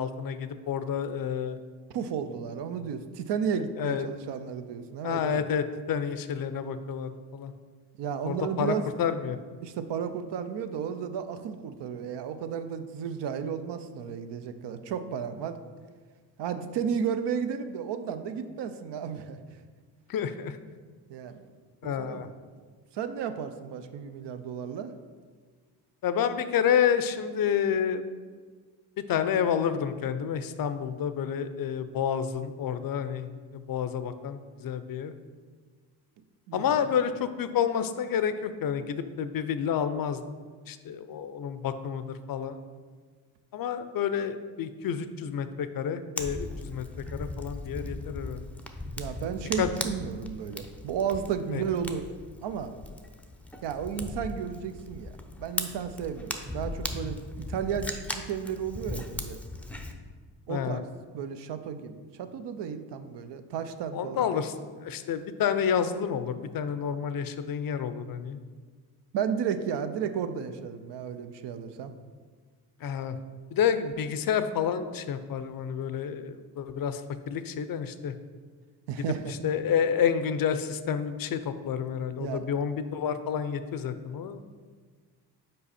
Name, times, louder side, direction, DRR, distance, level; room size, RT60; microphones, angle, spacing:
voice 1, 0.0-1.6 3.8-4.1 5.0-7.5 8.2-9.4 20.1-20.6 21.8-22.3 26.0-28.0 29.0-35.1 36.5-40.2 40.7-42.6 43.5-48.4 49.6-49.7 51.5-51.6 60.5-60.8 63.9-64.6 64.8-68.4 72.8-73.2 73.5-78.1 79.0-84.4, left 8 dB, 50° left, 11 dB, 0.5 m, -29 dB
voice 2, 1.9-5.5 8.0-8.8 9.6-15.6 16.4-19.4 21.1-21.4 21.8-22.2 22.9-24.9 36.5-36.8 49.0-52.0 52.4-52.7 53.6-59.4 60.5-60.8 61.1-64.2 69.1-71.9 78.9-79.3 82.2-82.5, right 7 dB, 60° right, 9 dB, 0.6 m, -33 dB
Fire, 46.2-59.9, left 2 dB, 5° left, 0.6 m, -38 dB
5.4 x 4.4 x 4.2 m, 1.5 s
supercardioid pair, 60°, 47 cm